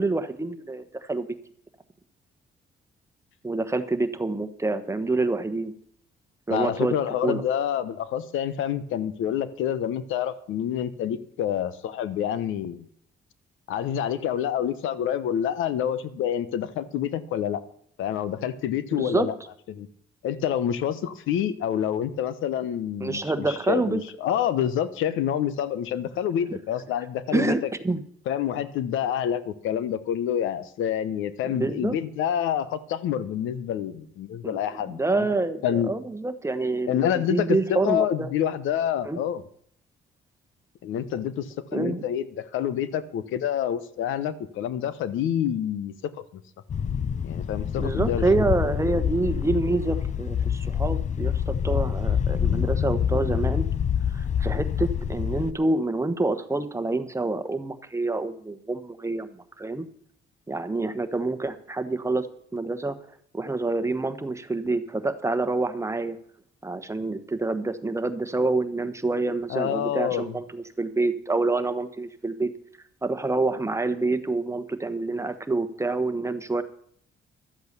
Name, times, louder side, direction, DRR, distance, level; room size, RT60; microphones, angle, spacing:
voice 1, 0.0-1.3 3.4-5.7 6.5-6.9 7.2-7.4 18.9-19.3 23.0-24.0 27.3-28.0 31.5-32.0 34.4-34.6 34.9-38.3 39.0-39.2 41.7-42.0 47.8-53.7 54.1-59.8 60.5-62.3 62.5-63.0 63.3-66.2 66.6-72.5 73.0-76.6, right 3 dB, 15° right, 10 dB, 1.2 m, -27 dB
voice 2, 6.5-12.9 13.7-17.6 18.0-19.3 19.7-19.9 20.2-27.6 28.3-35.3 35.6-35.9 36.9-39.4 40.8-46.4 47.2-48.2 69.5-70.4, left 9 dB, 85° left, 15 dB, 0.9 m, -27 dB
sound 1, 46.7-55.5, left 8 dB, 40° left, 0.5 m, -26 dB
12.5 x 8.1 x 6.8 m, 0.64 s
cardioid pair, 90°, 20 cm